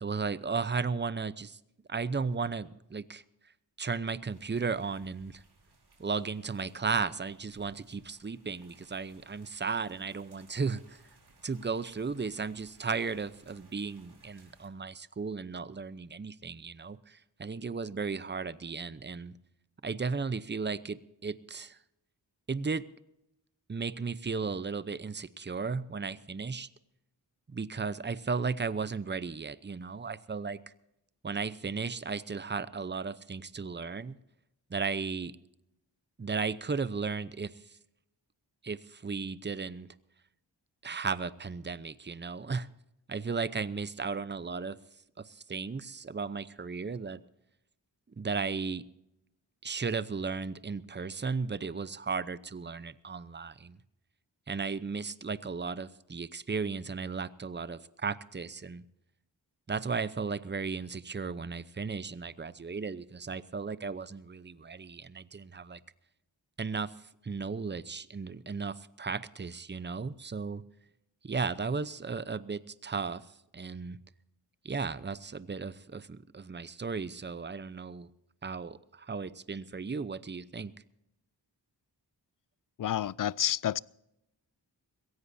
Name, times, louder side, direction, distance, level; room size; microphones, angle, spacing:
voice 1, 0.0-1.6 1.9-3.2 3.8-5.4 6.0-11.0 11.4-19.4 19.8-21.8 22.5-22.8 23.7-26.7 27.5-30.6 31.2-34.2 34.7-35.3 36.2-37.8 38.6-39.9 40.8-42.7 43.1-44.8 45.2-47.2 48.2-48.8 49.6-53.8 54.5-58.8 59.7-65.8 66.6-70.6 71.2-74.0 74.6-78.1 78.4-80.7, right 5 dB, 25° right, 0.7 m, -35 dB
sound 1, 4.3-14.7, right 2 dB, 65° right, 5.0 m, -63 dB
voice 2, 82.8-83.8, left 10 dB, 50° left, 0.4 m, -29 dB
22.5 x 16.5 x 2.7 m
cardioid pair, 50°, 42 cm